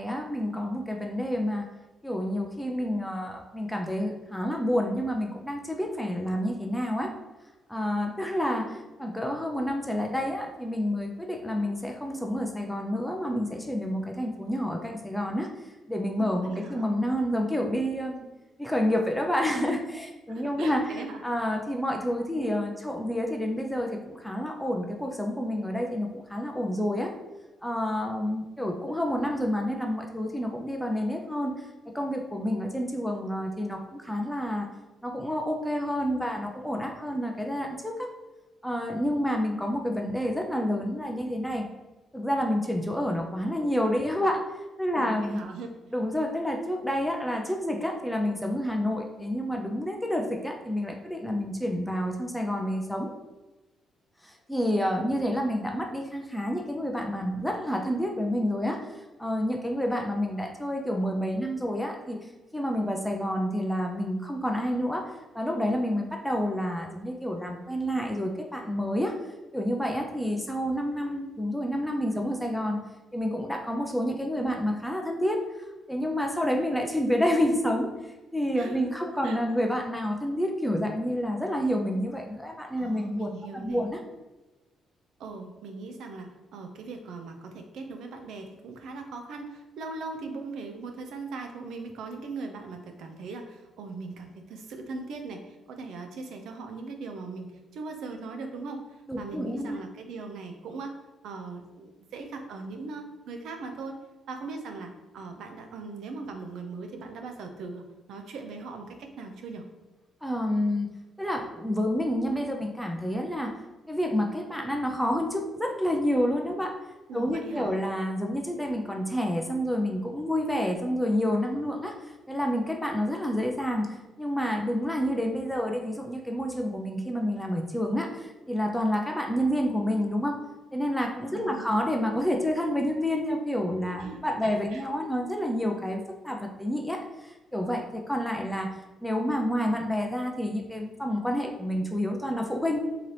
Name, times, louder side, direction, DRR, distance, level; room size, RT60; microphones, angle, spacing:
voice 1, 0.0-1.7 2.0-7.1 7.7-15.5 15.9-18.3 18.6-27.1 27.6-34.7 35.0-38.1 38.6-41.7 42.1-44.4 44.8-45.4 45.9-53.1 54.2-58.8 59.2-62.2 62.5-69.1 69.5-72.8 73.1-75.4 75.9-77.9 78.3-83.3 83.5-84.0 99.1-99.8 110.2-110.9 111.2-113.5 113.9-116.7 117.1-121.9 122.3-130.4 130.7-138.7 139.0-142.8, equal, 5° left, 2 dB, 0.4 m, -29 dB
voice 2, 16.2-16.9 20.3-21.2 44.9-45.7 78.5-78.9 79.2-79.4 82.8-83.9 85.2-98.8 99.2-100.9 101.2-103.9 104.3-107.8 108.1-109.6 117.1-117.7 131.3-131.7 134.0-134.8, right 3 dB, 75° right, 5 dB, 0.5 m, -39 dB
3.9 x 2.8 x 3.2 m, 1.1 s
cardioid pair, 90°, 0 cm